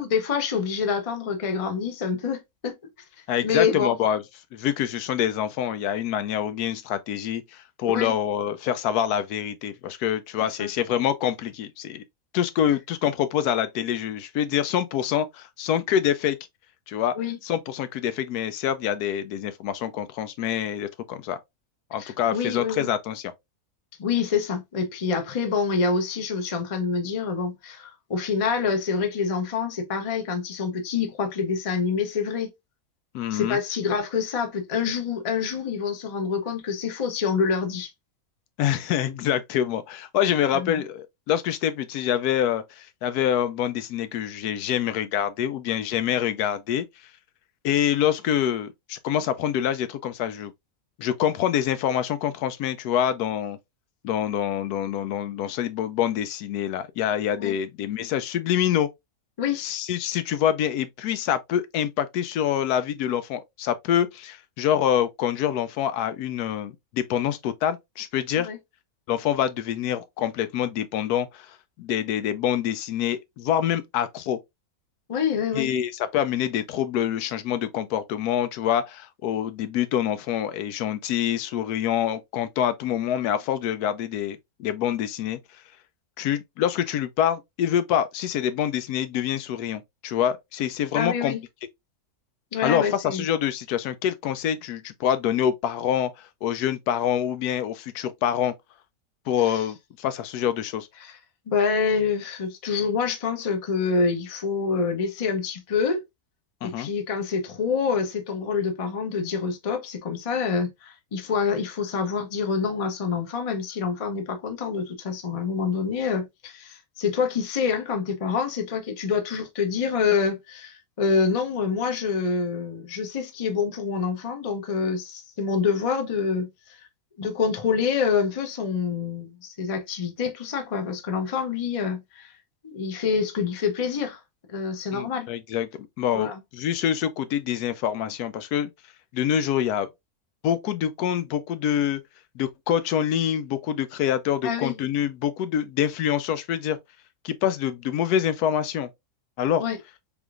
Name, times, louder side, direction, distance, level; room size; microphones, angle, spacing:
voice 1, 0.0-2.8 3.4-4.0 7.8-8.1 10.6-10.7 17.2-17.4 22.0-22.9 24.0-32.5 33.3-37.9 40.5-40.8 57.4-57.5 59.4-59.6 68.4-68.6 75.1-75.7 90.9-91.4 92.5-93.2 99.5-99.6 101.0-101.2 101.5-106.0 106.6-126.5 127.2-132.3 132.6-134.2 134.5-135.3 136.1-136.4 144.4-144.7 149.6-149.8, left 5 dB, 40° left, 0.5 m, -26 dB
voice 2, 3.3-4.2 4.5-12.0 12.3-16.4 16.9-17.2 17.4-21.4 21.9-23.3 33.1-33.6 38.6-46.9 47.6-50.5 51.0-53.6 54.0-58.9 59.5-68.5 69.1-74.4 75.5-85.4 86.2-91.3 92.6-98.5 99.3-100.9 106.6-106.9 134.9-138.7 139.1-139.9 140.4-142.0 142.3-146.8 147.2-148.9 149.4-149.6, left 10 dB, 90° left, 1.1 m, -26 dB
3.6 x 3.4 x 2.4 m
omnidirectional pair, 1.6 m